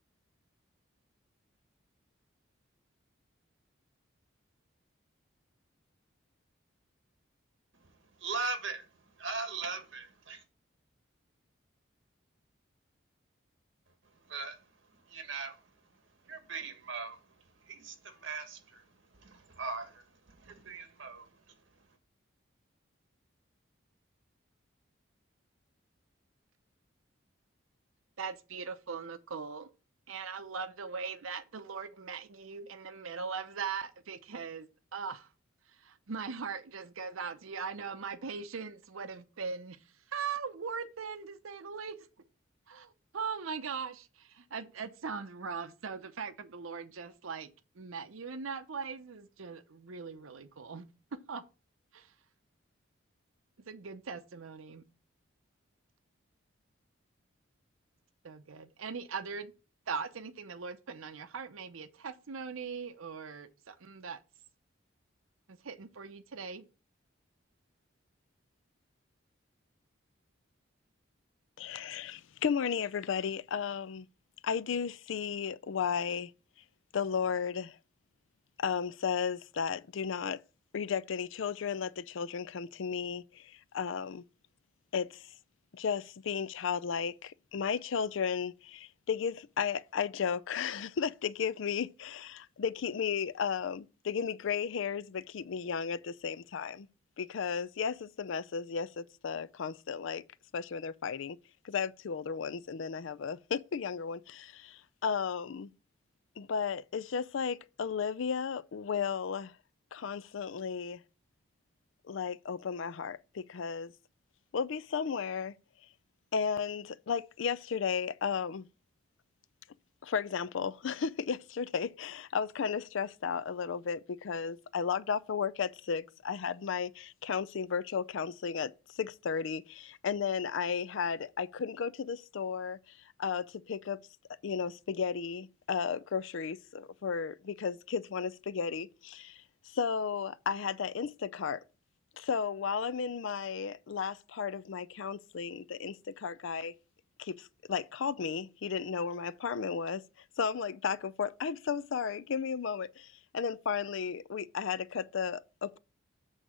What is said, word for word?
Love it. I love it. But, you know, you're being mowed. He's the master hire. You're being mowed. That's beautiful, Nicole. And I love the way that the Lord met you in the middle of that, because, oh, my heart just goes out to you. I know my patience would have been ah, worn thin, to say the least. Oh my gosh, that, that sounds rough. So the fact that the Lord just like met you in that place is just really, really cool. It's a good testimony. So good. Any other thoughts? Anything the Lord's putting on your heart? Maybe a testimony or something that's that's hitting for you today? Good morning, everybody. Um, I do see why the Lord um, says that do not reject any children, let the children come to me. Um, it's just being childlike. My children, they give, I, I joke that they give me, they keep me, um, they give me gray hairs, but keep me young at the same time. Because yes, it's the messes. Yes, it's the constant, like, especially when they're fighting. Because I have two older ones and then I have a younger one. Um, but it's just like Olivia will constantly, like, open my heart because we'll be somewhere. And like yesterday, um, for example, yesterday I was kind of stressed out a little bit because I logged off of work at six. I had my counseling, virtual counseling at six thirty, and then I had I couldn't go to the store uh, to pick up, you know, spaghetti uh, groceries for because kids wanted spaghetti. So I had that Instacart. So while I'm in my last part of my counseling, the Instacart guy keeps like called me. He didn't know where my apartment was. So I'm like back and forth. I'm so sorry. Give me a moment. And then finally we I had to cut the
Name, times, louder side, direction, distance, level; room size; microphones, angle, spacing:
voice 1, 8.2-8.9 9.2-10.4 14.3-14.6 15.1-15.6 16.2-17.2 17.6-18.8 19.1-21.3, right 4 dB, 65° right, 1.6 m, -39 dB
voice 2, 28.2-29.7 30.1-35.3 35.8-39.8 40.1-42.0 42.7-50.9 51.1-51.4 51.9-52.1 53.7-54.8 58.2-59.5 59.9-64.2 65.5-66.7, right 5 dB, 85° right, 0.7 m, -40 dB
voice 3, 71.6-74.1 74.4-76.3 76.9-77.8 78.6-80.4 80.7-84.2 84.9-85.3 85.7-96.9 97.2-100.2 100.5-101.4 101.6-105.7 106.4-109.5 109.9-111.0 112.1-113.9 114.5-115.5 116.3-118.6 120.0-134.0 134.4-141.6 142.2-146.7 147.2-150.0 150.4-155.8, left 6 dB, 70° left, 0.4 m, -34 dB
7.7 x 4.0 x 6.1 m
head